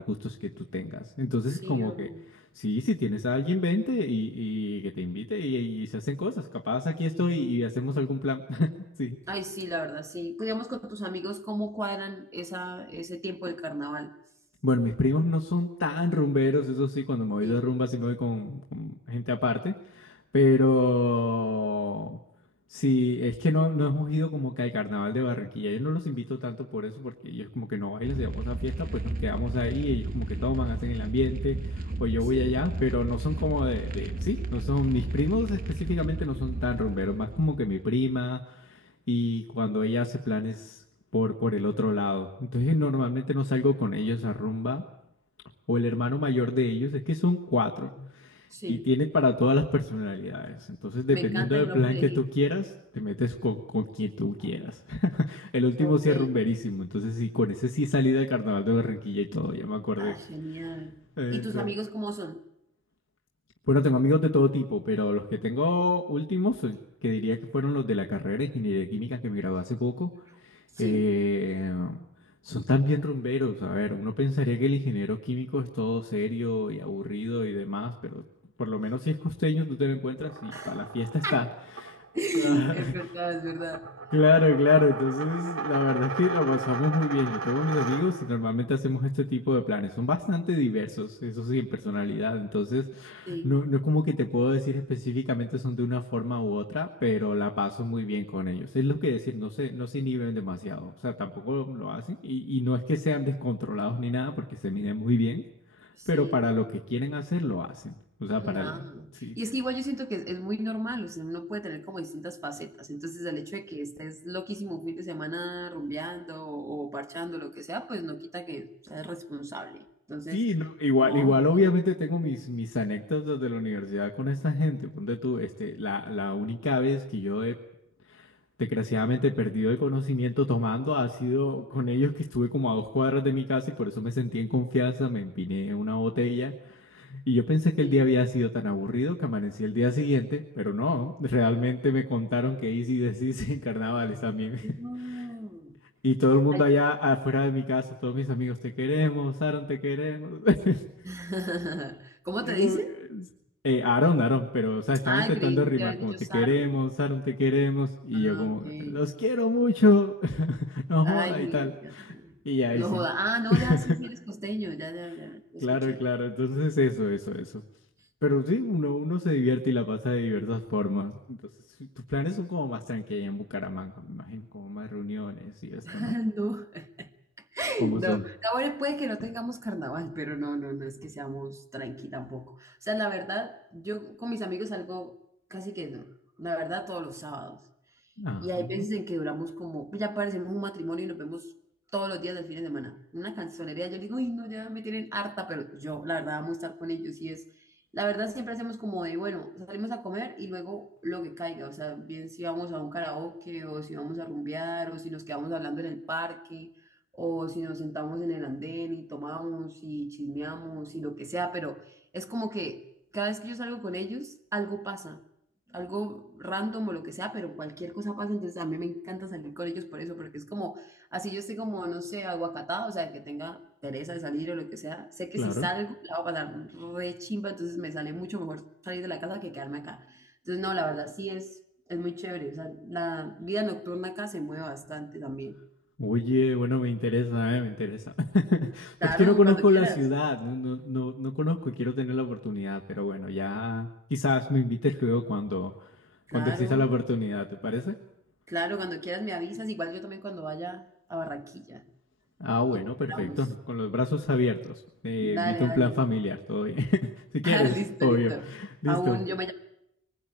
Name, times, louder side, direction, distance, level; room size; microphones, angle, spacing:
voice 1, 0.0-2.1 2.5-8.7 9.0-9.2 14.6-22.2 22.7-40.8 41.1-44.8 45.7-60.1 61.2-61.7 63.7-70.1 70.4-72.0 72.4-78.2 78.6-81.5 81.8-82.0 82.4-82.9 84.1-105.4 105.8-108.9 109.2-109.4 120.3-127.6 128.1-128.3 128.6-145.3 146.0-150.8 152.4-152.8 153.1-153.2 153.6-162.1 162.4-163.1 163.5-163.9 165.6-167.6 168.2-171.4 171.8-176.1 177.8-178.2 188.2-188.4 188.8-188.9 225.4-225.7 236.0-245.9 246.3-248.0 252.4-257.8 258.0-259.2, left 2 dB, 75° left, 1.3 m, -27 dB
voice 2, 1.5-2.2 9.3-14.1 17.4-17.6 32.3-32.6 48.5-48.8 51.1-52.2 54.4-54.6 55.8-56.3 60.0-61.0 61.3-62.4 70.7-71.1 80.5-80.8 81.2-81.4 82.1-84.1 93.3-93.5 106.0-106.4 108.4-120.5 121.0-121.5 137.8-137.9 144.6-145.7 146.5-146.6 151.0-152.9 155.0-156.8 158.1-159.0 161.0-162.3 162.7-166.0 175.8-177.1 177.5-185.1 185.5-186.1 186.4-187.6 188.4-191.5 191.9-197.4 197.9-206.7 207.1-212.8 213.1-215.2 215.7-231.5 231.9-235.6 239.0-240.0 246.3-246.9 248.5-251.8 252.7-252.8 253.1-253.5 255.2-256.0 257.4-258.4 258.9-259.5, right 1 dB, 15° right, 1.4 m, -34 dB
sound 1, 28.0-38.1, right 2 dB, 45° right, 1.3 m, -33 dB
sound 2, 80.2-88.5, right 4 dB, 75° right, 1.0 m, -36 dB
24.0 x 20.0 x 9.2 m
head